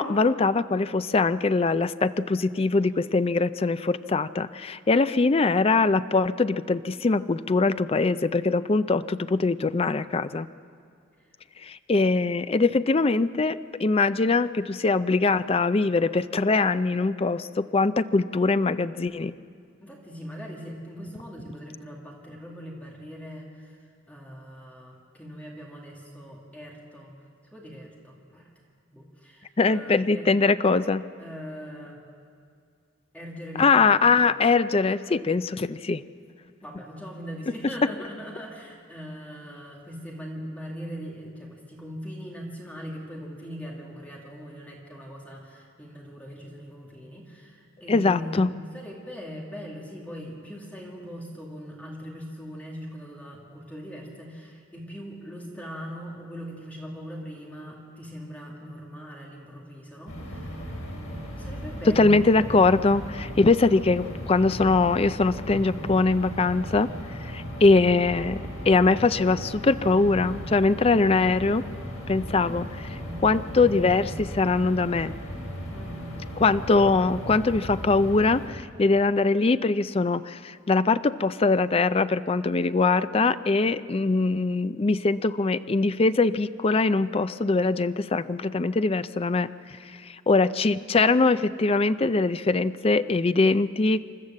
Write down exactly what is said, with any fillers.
Valutava quale fosse anche l l'aspetto positivo di questa emigrazione forzata e alla fine era l'apporto di p tantissima cultura al tuo paese, perché dopo un tot tu potevi tornare a casa. Ehm, ed effettivamente immagina che tu sia obbligata a vivere per tre anni in un posto, quanta cultura immagazzini. Infatti sì, magari se in questo modo si potrebbero abbattere proprio le barriere eh, che noi abbiamo adesso, erto, si può dire erto? Boh. Per Eh, che intendere cosa? eh, ergere le Ah, barriere. ah, ergere, sì, penso che di sì. Vabbè, facciamo finta di sì. Eh, queste ban- barriere, di- eh, cioè questi confini nazionali, che poi i confini che abbiamo creato noi, non è che è una cosa in natura che ci sono i confini. Esatto. E sarebbe bello, sì, poi più stai in un posto con altre persone, circondato da culture diverse, e più lo strano o quello che ti faceva paura prima ti sembra normale all'improvviso, no? Sarebbe bello. Totalmente d'accordo. E pensati che quando sono io sono stata in Giappone in vacanza e, e a me faceva super paura, cioè mentre ero in aereo pensavo quanto diversi saranno da me, quanto, quanto mi fa paura l'idea di andare lì perché sono dalla parte opposta della terra per quanto mi riguarda e mm, mi sento come indifesa e piccola in un posto dove la gente sarà completamente diversa da me. Ora, ci- c'erano effettivamente delle differenze evidenti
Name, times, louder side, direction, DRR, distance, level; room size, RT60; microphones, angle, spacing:
voice 1, 0.0-10.5 11.6-19.3 29.6-31.0 33.6-36.0 47.9-48.5 62.0-66.9 67.2-71.6 72.1-72.7 73.2-75.1 76.4-89.5 90.1-94.0, left 3 dB, 30° left, 13 dB, 0.4 m, -22 dB
voice 2, 19.8-23.8 24.1-27.1 27.5-28.5 28.9-30.3 31.2-32.0 33.1-34.1 36.6-60.8 61.4-62.3 72.4-72.6 73.0-73.2 75.7-76.2, equal, 5° left, -2 dB, 2.3 m, -40 dB
sound 1, 60.1-78.5, equal, 90° left, 4.0 m, -37 dB
28.0 x 13.0 x 7.6 m, 2.2 s
head